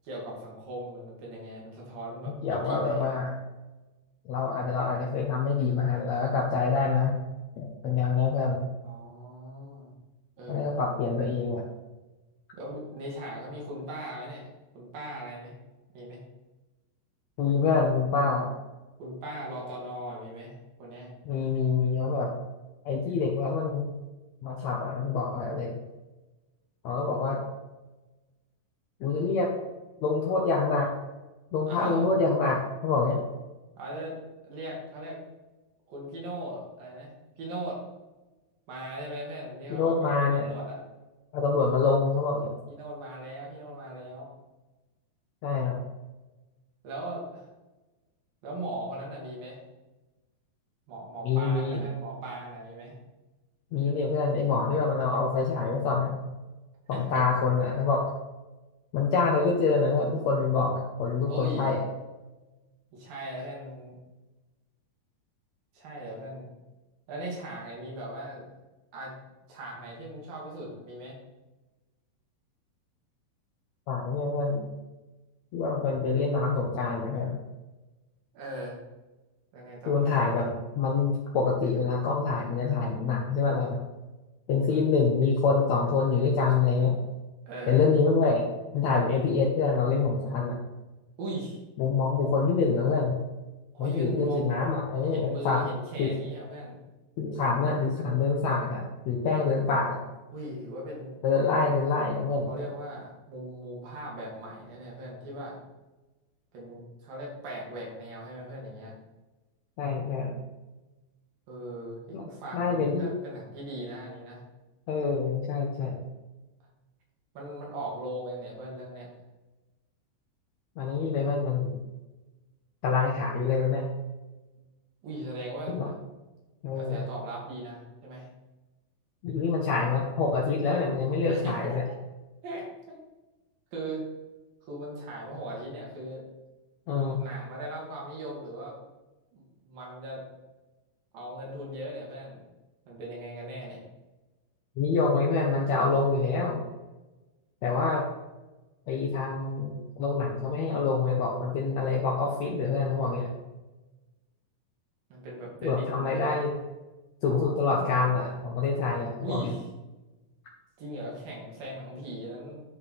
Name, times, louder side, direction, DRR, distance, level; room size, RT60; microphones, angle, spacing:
voice 1, 0.0-3.2 8.8-9.9 10.4-10.7 12.5-14.5 14.7-15.6 15.9-16.2 19.0-21.1 31.7-32.1 33.8-35.2 35.9-37.8 38.7-40.8 42.7-44.3 46.8-47.5 48.4-49.6 50.9-53.0 56.9-57.2 61.3-61.7 62.9-64.0 65.7-66.5 67.1-68.5 68.9-69.1 69.5-71.2 78.3-78.8 79.5-80.2 84.7-84.8 87.5-87.8 91.2-91.6 93.7-94.5 95.0-96.8 100.3-101.2 102.5-105.6 106.5-108.9 111.5-114.4 117.4-119.1 125.0-125.7 126.8-128.3 131.3-132.0 132.4-133.0 133.7-134.0 134.6-136.2 137.2-138.8 139.3-140.2 141.1-142.4 142.9-143.8 155.1-156.3 157.2-158.0 159.2-159.7 160.8-162.6, right 1 dB, 75° right, -3 dB, 4.0 m, -39 dB
voice 2, 2.4-3.4 4.2-7.2 7.6-8.7 10.5-11.7 17.4-18.5 21.2-22.3 22.8-23.9 24.4-25.7 26.8-27.4 29.0-29.5 30.0-30.9 31.5-33.2 39.7-40.5 41.3-42.5 45.4-45.8 51.2-51.8 53.7-56.3 56.9-58.0 58.9-61.8 73.9-74.7 75.5-77.4 79.9-83.8 84.5-87.0 87.7-88.4 88.7-90.6 91.8-93.2 93.8-95.7 96.0-96.1 97.2-100.0 101.2-102.5 109.8-110.3 112.1-112.2 112.5-113.1 114.9-116.0 120.8-121.8 122.8-123.9 125.7-125.9 126.6-127.0 129.2-131.8 136.9-137.2 144.8-146.6 147.6-148.0 148.9-153.3 155.6-156.5 157.2-159.5, left 4 dB, 70° left, -1 dB, 1.7 m, -26 dB
10.5 x 5.7 x 4.1 m, 1.1 s
omnidirectional pair, 4.2 m